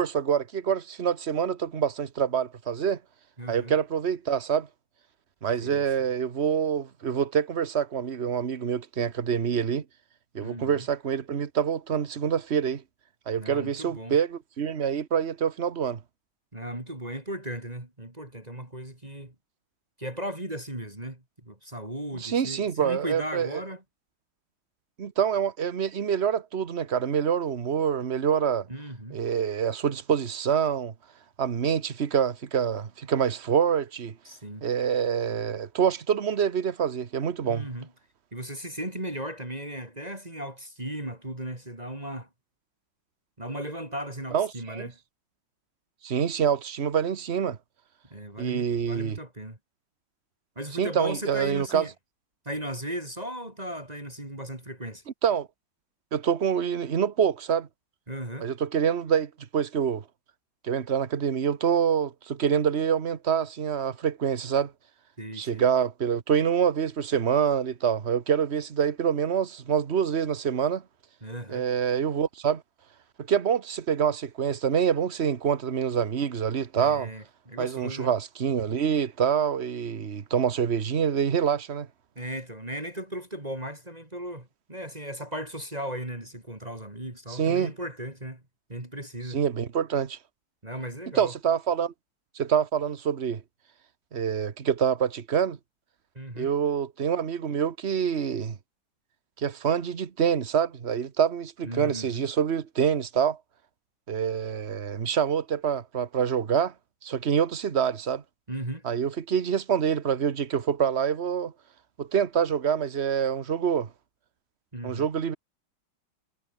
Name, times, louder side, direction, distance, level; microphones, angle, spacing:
voice 1, 0.0-3.0 3.5-4.7 5.4-9.8 10.3-12.8 13.3-16.0 22.1-23.6 25.0-28.7 29.1-30.9 31.4-34.1 34.6-37.7 44.3-44.9 46.0-47.6 48.4-49.2 50.8-51.9 55.2-55.5 56.1-57.7 58.4-60.0 60.6-64.7 65.3-70.8 71.5-72.6 73.3-77.1 77.6-81.9 87.3-87.7 89.3-90.2 91.1-91.9 92.3-93.4 94.1-95.6 96.4-98.6 99.4-103.4 104.1-106.7 107.0-108.2 108.8-111.5 112.0-113.9 114.8-115.3, right 8 dB, 35° right, 1.2 m, -26 dB
voice 2, 3.4-3.8 5.6-6.1 10.4-10.9 13.4-14.2 16.5-19.4 20.0-23.8 28.7-29.2 34.3-34.7 37.4-37.9 38.3-42.3 43.4-44.9 48.1-49.6 50.6-51.9 52.5-55.0 58.1-58.5 65.2-65.6 71.2-71.7 76.7-78.1 82.2-88.4 88.7-89.4 90.6-91.3 96.2-96.5 101.6-102.2 108.5-108.8 114.7-115.1, right 1 dB, 20° right, 3.7 m, -36 dB
omnidirectional pair, 2.3 m